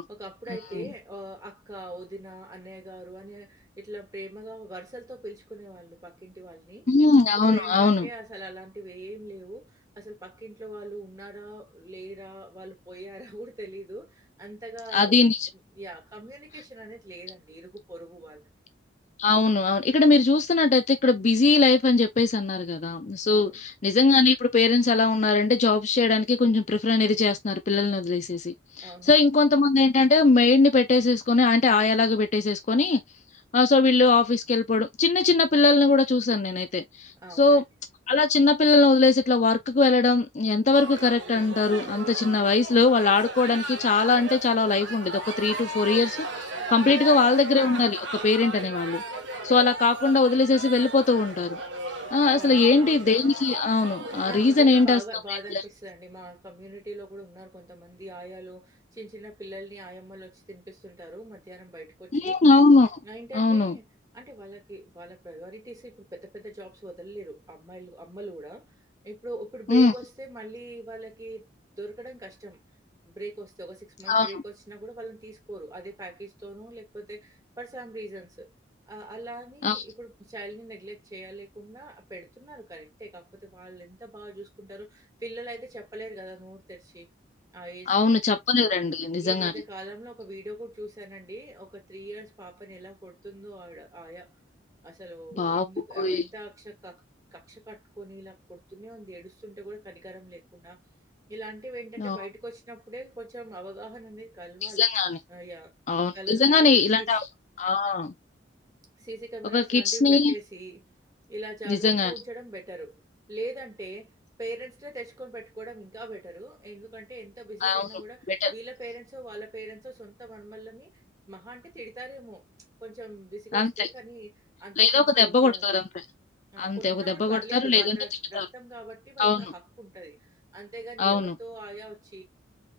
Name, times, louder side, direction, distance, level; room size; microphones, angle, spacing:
voice 1, 0.1-6.9 7.4-15.2 15.7-18.5 23.3-23.6 28.8-29.2 37.2-37.8 46.8-47.3 52.3-52.9 54.2-62.4 63.0-63.9 64.1-68.7 69.0-71.5 71.8-72.6 73.0-78.5 78.9-87.1 87.5-88.2 88.7-94.3 94.8-97.0 97.3-100.8 101.3-104.9 105.3-105.7 106.1-107.1 109.0-110.9 111.3-113.0 113.3-120.9 121.3-122.4 122.8-124.3 124.6-125.8 126.5-130.3 130.5-132.2, right 1 dB, 20° right, 1.9 m, -42 dB
voice 2, 6.9-8.1 14.9-15.5 19.2-33.0 33.5-37.1 37.4-37.6 38.1-49.0 49.4-51.6 52.1-55.0 55.3-55.6 62.1-63.0 63.3-63.7 69.7-69.9 74.1-74.3 79.6-79.8 87.9-89.5 95.4-95.7 96.0-96.2 102.0-102.2 104.6-105.2 105.9-107.2 107.6-108.1 109.5-110.3 111.7-112.1 117.6-117.9 118.3-118.5 123.5-123.9 124.8-125.8 126.6-128.0 128.3-128.5 129.2-129.5 131.0-131.3, left 3 dB, 40° left, 0.5 m, -21 dB
sound 1, 40.7-54.9, right 2 dB, 80° right, 1.6 m, -35 dB
4.9 x 3.8 x 2.4 m
head